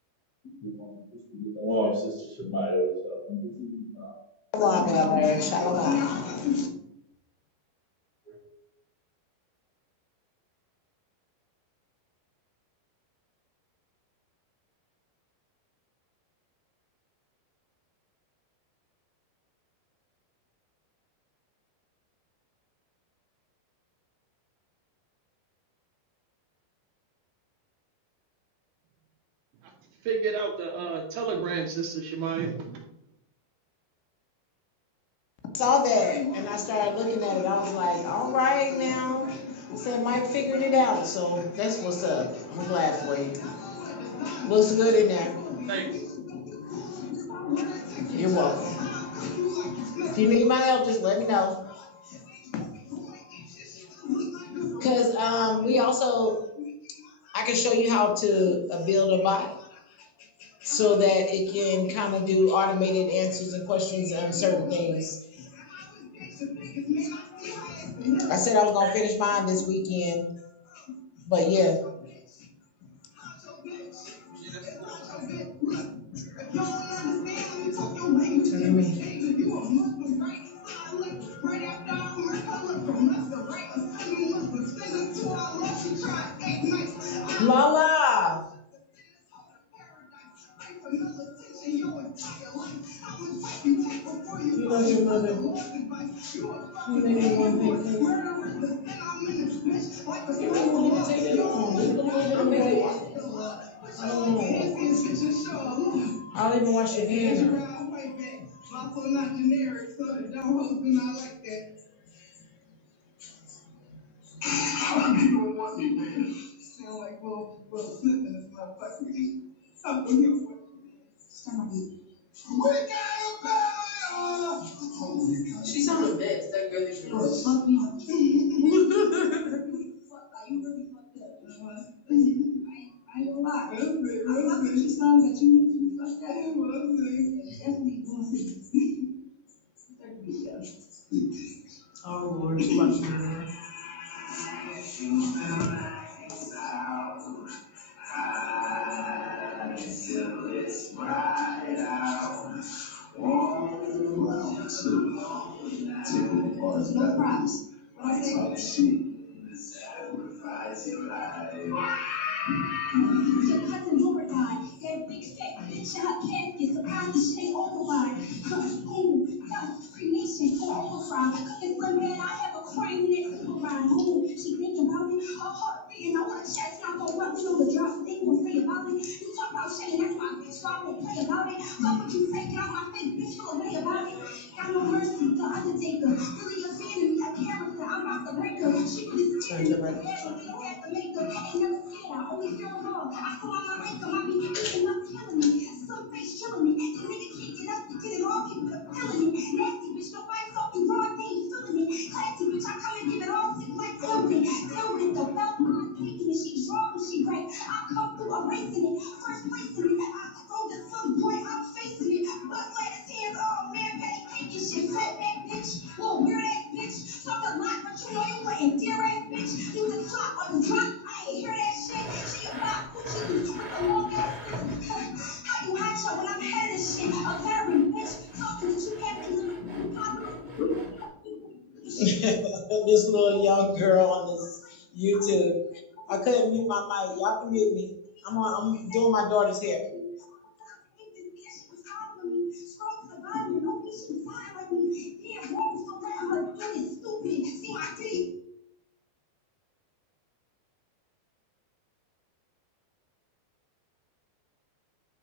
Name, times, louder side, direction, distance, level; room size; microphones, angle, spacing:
voice 1, 0.6-4.1 4.6-5.4 5.7-5.8 8.3-8.4, equal, 55° left, 1.1 m, -31 dB
voice 2, 4.5-6.7 35.5-59.8 60.4-70.3 70.7-71.0 71.2-72.5 72.8-72.9 73.2-88.5 89.3-89.4 89.7-111.7 112.1-112.3 113.2-113.6 113.9-114.0 114.3-119.3 119.8-120.6 121.3-121.9 122.4-129.9 130.1-130.9 131.2-139.1 140.0-140.7 141.1-157.7 158.0-230.8 231.3-231.4 231.7-235.6 236.1-237.9 238.2-240.1 240.7-240.8 241.2-248.3, left 5 dB, 80° left, 3.4 m, -28 dB
voice 3, 30.0-32.8 45.7-46.0 68.8-68.9 74.1-74.2 74.4-74.9, right 5 dB, 75° right, 2.3 m, -31 dB
Sawing, 221.8-225.1 226.5-231.1, right 1 dB, 20° right, 2.6 m, -41 dB
9.8 x 4.6 x 4.4 m
omnidirectional pair, 5.1 m